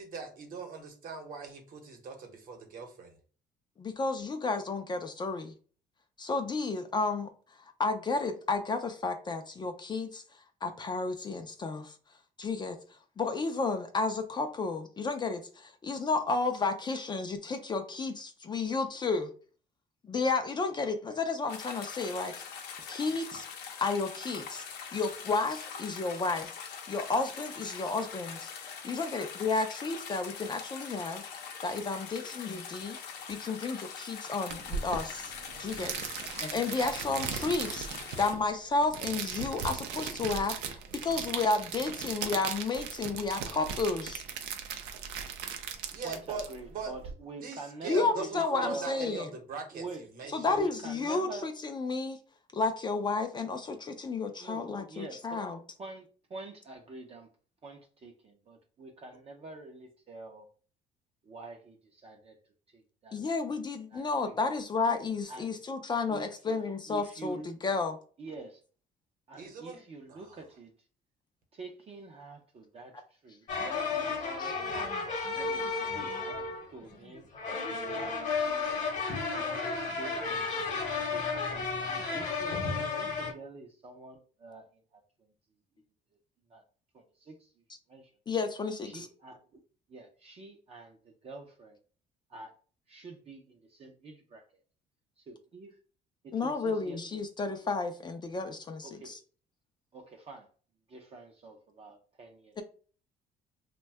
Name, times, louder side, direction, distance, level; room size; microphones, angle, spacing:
voice 1, 0.0-3.2 45.9-46.9 47.4-49.8 50.1-50.6 69.3-69.8 70.1-70.3, right 5 dB, 55° right, 0.9 m, -41 dB
voice 2, 3.8-5.5 6.2-7.3 7.8-10.2 10.6-11.9 12.4-12.8 13.2-19.3 20.0-22.6 22.9-23.4 23.8-24.6 24.9-26.5 26.9-28.5 28.8-31.3 31.6-33.0 33.3-35.3 35.6-35.9 36.2-37.9 38.2-44.2 47.9-49.3 50.3-52.2 52.5-55.6 63.1-68.0 74.4-74.6 88.3-89.1 96.3-99.2 102.6-102.7, left 3 dB, 25° left, 0.4 m, -32 dB
sound 1, 21.5-38.3, left 6 dB, 80° left, 0.6 m, -43 dB
sound 2, 34.5-47.1, right 7 dB, 90° right, 0.5 m, -38 dB
voice 3, 46.0-49.0 49.7-51.5 54.4-55.4 55.8-57.3 57.6-60.5 61.2-62.4 62.7-63.5 63.9-64.4 65.3-65.6 66.1-66.3 66.9-67.6 68.2-68.6 69.3-70.7 71.5-73.5 74.0-76.2 76.7-78.8 79.2-81.7 82.1-85.3 86.5-86.6 86.9-87.5 87.9-88.1 88.8-89.6 89.9-91.8 92.3-92.5 92.9-94.5 95.2-95.8 96.2-97.0 98.8-99.1 99.9-100.5 100.9-102.6, right 3 dB, 35° right, 0.5 m, -46 dB
sound 3, 73.5-83.3, left 4 dB, 45° left, 0.8 m, -33 dB
2.6 x 2.2 x 3.3 m
cardioid pair, 110°, 17 cm